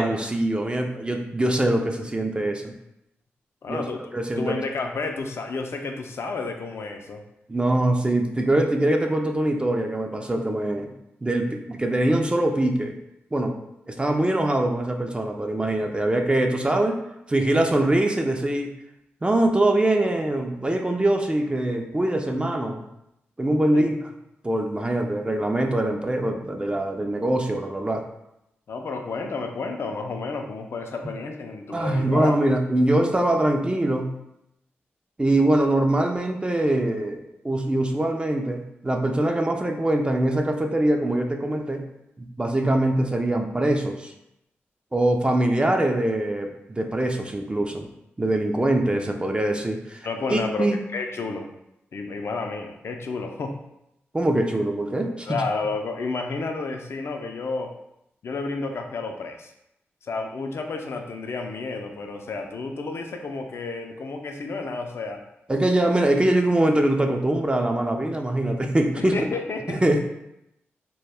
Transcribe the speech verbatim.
abusivo. Yo, yo sé lo que se siente eso. Bueno, tú, tú vendes café, tú sabes, yo sé que tú sabes de cómo es eso. No, sí, te quiero, te quiero que te cuento una historia que me pasó, que, me, del, que tenía un solo pique. Bueno, estaba muy enojado con esa persona, pero imagínate, había que, tú sabes, fingir la sonrisa y decir, no, todo bien, eh, vaya con Dios y que cuídese, hermano, tenga un buen día. Por, imagínate, el reglamento de la empresa, de la, del negocio, bla, bla, bla. No, pero cuéntame, cuéntame, más o menos, ¿cómo fue esa experiencia en tu Ay, bueno, mira, yo estaba tranquilo y bueno, normalmente us, y usualmente las personas que más frecuentan en esa cafetería, como yo te comenté, básicamente serían presos o familiares de, de presos incluso, de delincuentes, se podría decir. No, pues nada, pero qué, qué chulo, igual a mí, qué chulo. ¿Cómo que chulo? ¿Por qué? Claro, loco, imagínate decir, no, que yo... Yo le brindo café a los presos. O sea, muchas personas tendrían miedo, pero o sea, tú, tú lo dices como que, como que si no es nada, o sea. Es que ya, mira, es que ya llega un momento que tú te acostumbras a la mala vida, imagínate.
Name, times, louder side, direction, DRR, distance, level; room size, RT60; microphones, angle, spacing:
voice 1, 0.0-2.7 3.7-3.8 4.1-4.5 7.5-10.9 11.2-13.0 13.3-13.6 13.9-17.0 17.3-18.7 19.2-22.8 23.4-24.0 24.4-28.0 31.7-34.1 35.2-41.9 42.2-44.1 44.9-47.9 48.2-50.8 54.1-55.4 65.5-69.1 69.7-70.0, right 1 dB, 20° right, 3 dB, 0.4 m, -23 dB
voice 2, 3.6-4.0 4.4-7.2 23.7-23.9 28.7-32.5 50.0-51.5 51.9-53.6 55.3-57.7 58.2-59.5 60.0-65.2 69.0-69.8, left 3 dB, 60° left, 4 dB, 0.4 m, -31 dB
2.2 x 2.0 x 3.3 m, 0.84 s
supercardioid pair, 40°, 5 cm